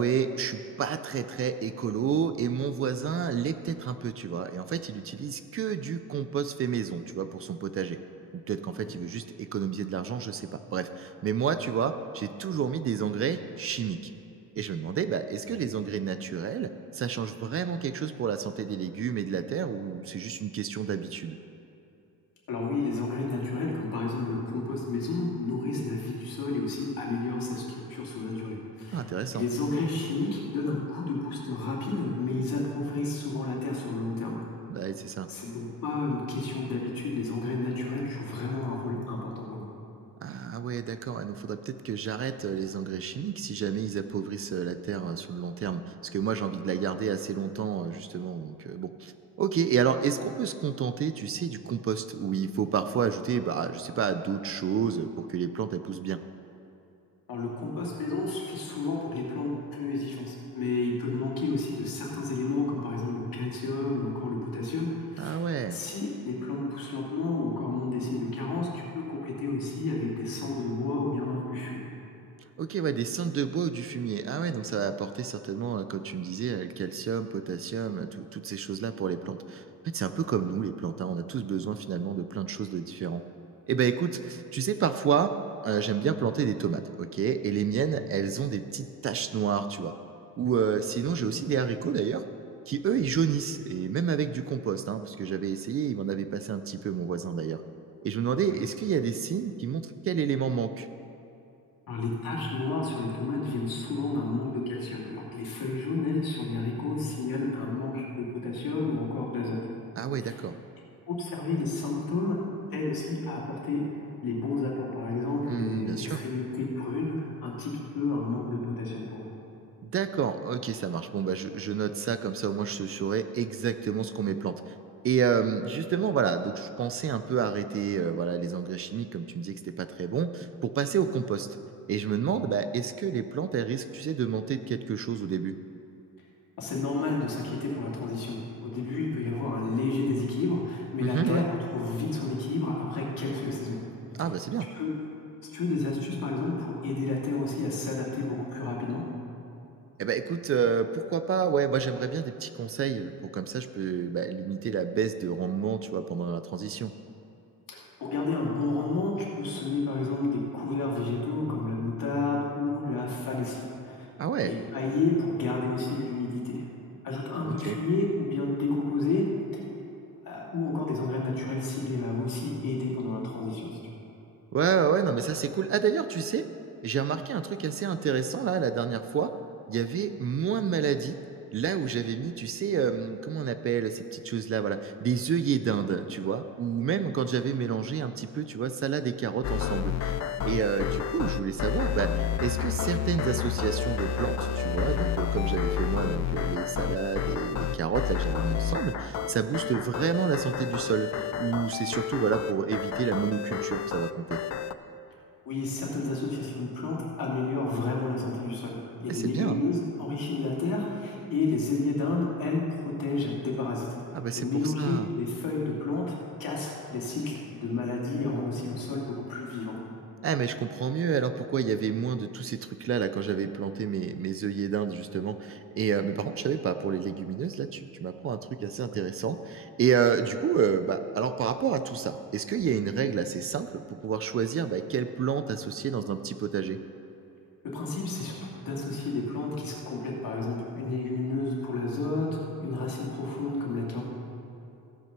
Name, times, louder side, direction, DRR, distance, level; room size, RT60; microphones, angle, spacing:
voice 1, 0.0-8.0 8.5-14.1 14.6-21.4 28.9-29.4 34.7-35.3 40.2-49.1 49.4-56.2 65.2-65.8 72.6-83.2 83.7-85.4 85.6-89.9 90.4-92.2 92.7-97.6 98.0-100.9 110.0-110.6 115.5-116.2 119.8-124.7 125.0-131.5 131.9-135.6 141.0-141.4 144.2-144.7 150.0-156.9 164.2-164.5 167.4-167.8 174.5-176.5 176.8-179.3 179.7-181.2 181.5-190.2 190.4-204.4 209.1-209.6 214.1-215.1 220.2-236.8, right 7 dB, 40° right, 11 dB, 0.4 m, -29 dB
voice 2, 22.5-29.0 29.3-34.4 35.3-39.7 57.3-65.4 65.7-71.8 91.2-91.3 101.9-109.6 110.2-110.4 111.1-112.4 112.7-113.8 114.2-119.3 136.6-143.8 144.7-144.9 145.5-149.0 157.7-164.1 164.4-166.7 167.0-169.3 169.5-169.6 170.2-173.8 190.7-190.8 205.5-213.9 214.3-219.8 237.7-242.3 242.6-244.0, left 3 dB, 70° left, -3 dB, 2.6 m, -31 dB
sound 1, 189.4-204.7, left 9 dB, 50° left, 0.5 m, -30 dB
16.0 x 6.2 x 5.9 m, 2.8 s
cardioid pair, 150°, 35 cm